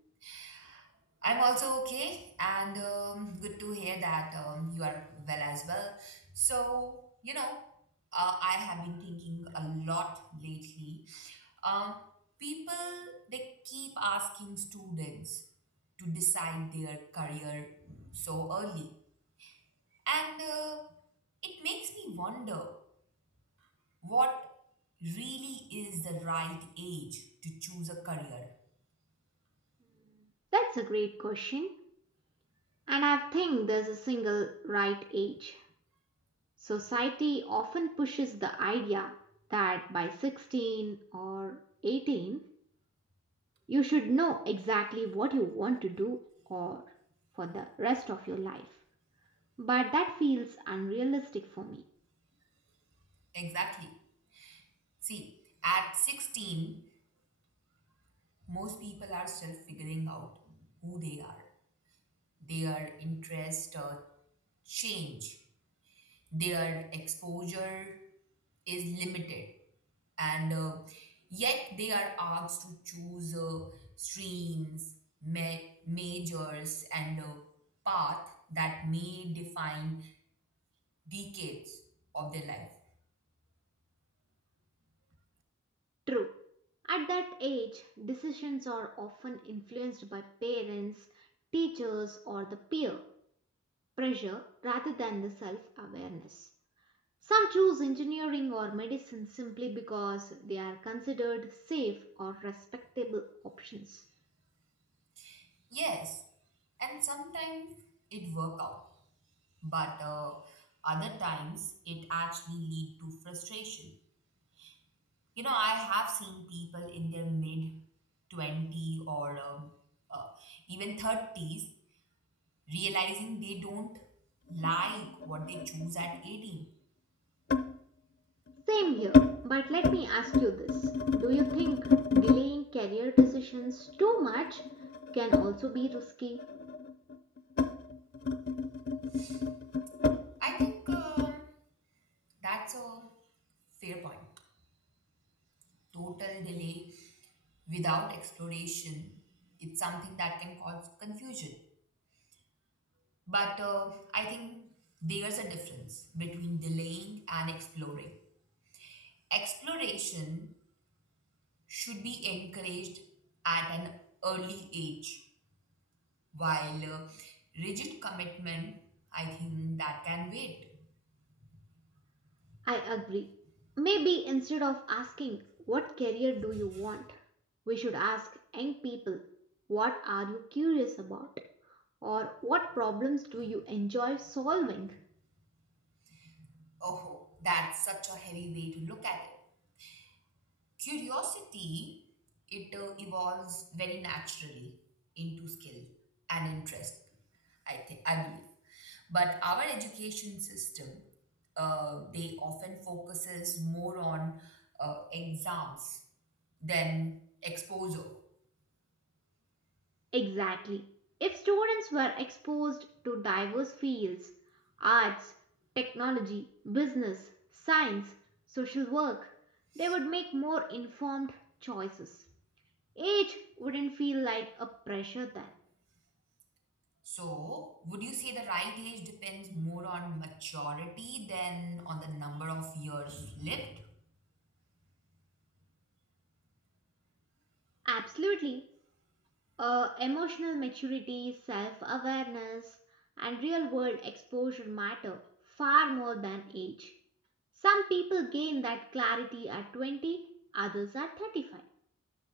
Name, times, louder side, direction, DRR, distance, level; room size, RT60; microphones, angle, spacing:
voice 1, 0.2-0.8 1.2-7.7 8.1-12.0 12.4-15.4 16.0-18.9 19.4-19.6 20.1-20.9 21.4-22.7 24.0-24.5 25.0-28.5 53.3-53.9 54.3-54.6 55.0-55.3 55.6-56.8 58.5-60.3 60.8-61.4 62.5-64.0 64.7-65.4 66.3-68.0 68.7-69.5 70.2-74.8 75.2-77.4 77.8-80.1 81.1-81.8 82.1-82.7 105.2-105.4 105.7-106.2 106.8-107.7 108.1-108.8 109.6-113.9 114.6-114.7 115.4-117.8 118.3-119.7 120.1-121.7 122.7-124.0 124.5-126.6 139.1-139.4 140.4-141.5 142.4-143.1 143.8-144.2 145.9-147.1 147.7-149.2 149.6-151.5 153.3-154.7 155.0-158.1 158.7-160.5 161.7-163.0 163.4-164.0 164.2-165.2 166.3-168.8 169.1-170.6 176.8-176.9 186.1-186.3 186.8-189.3 189.8-190.1 190.8-191.9 192.5-194.7 195.2-195.9 196.3-196.9 197.7-201.0 201.6-206.0 206.6-208.2 219.8-219.9 227.1-233.8, right 3 dB, 70° right, 4 dB, 1.4 m, -36 dB
voice 2, 30.5-31.7 32.9-35.6 36.6-39.1 39.5-42.4 43.7-46.2 46.5-46.8 47.4-48.6 49.6-51.8 86.1-86.3 86.9-91.0 91.5-93.0 94.0-96.5 97.3-102.5 103.0-103.2 103.6-104.0 128.7-129.2 129.4-134.6 135.1-136.4 172.6-173.3 173.8-175.4 175.7-177.2 177.7-178.2 178.5-179.2 179.7-181.3 182.0-185.0 210.1-210.8 211.2-212.8 213.0-214.2 214.8-215.3 215.8-217.3 217.6-218.1 218.5-219.3 219.8-222.1 223.0-225.5 237.8-238.6 239.6-242.7 243.2-245.2 245.6-246.9 247.6-250.2 250.5-251.6, right 3 dB, 25° right, 5 dB, 0.3 m, -33 dB
sound 1, 124.6-126.2 127.5-127.8 128.5-129.3 129.7-130.0 130.3-132.4 133.2-136.1 136.4-141.3, left 4 dB, 45° left, 0.4 m, -29 dB
13.0 x 6.8 x 2.8 m, 0.68 s
head